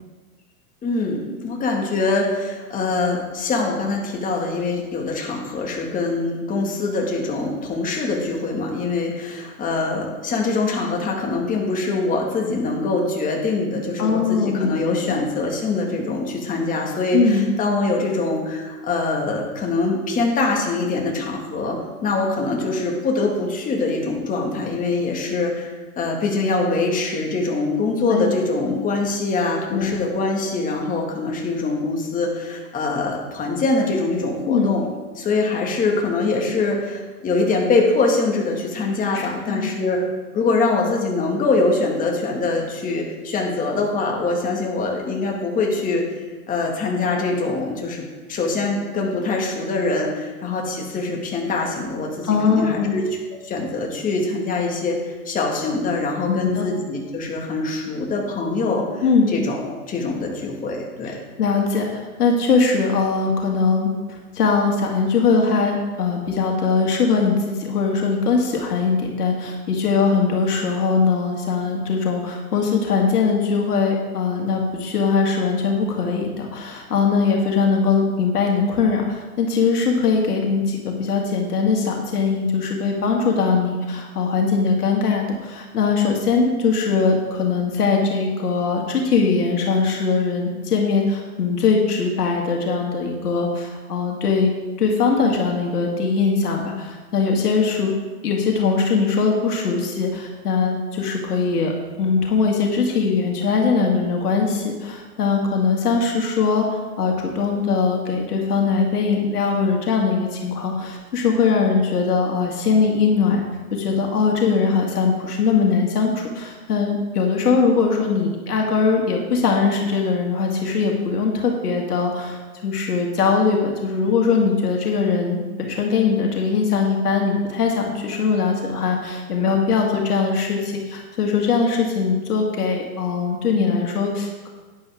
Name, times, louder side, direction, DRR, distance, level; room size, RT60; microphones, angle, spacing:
voice 1, 0.8-1.2 1.4-34.9 35.1-40.0 40.3-46.1 46.5-48.0 48.3-53.0 53.3-61.2, left 3 dB, 20° left, 0 dB, 1.8 m, -23 dB
voice 2, 14.0-15.2 17.1-17.4 28.1-28.2 28.7-28.8 29.7-30.0 34.5-34.7 39.1-39.8 52.2-53.0 56.3-56.7 59.0-59.3 61.4-94.5 94.8-97.9 98.2-101.7 102.0-113.4 113.7-134.5, left 5 dB, 80° left, 1 dB, 2.0 m, -21 dB
11.0 x 9.9 x 3.5 m, 1.3 s
hypercardioid pair, 140°, 45 cm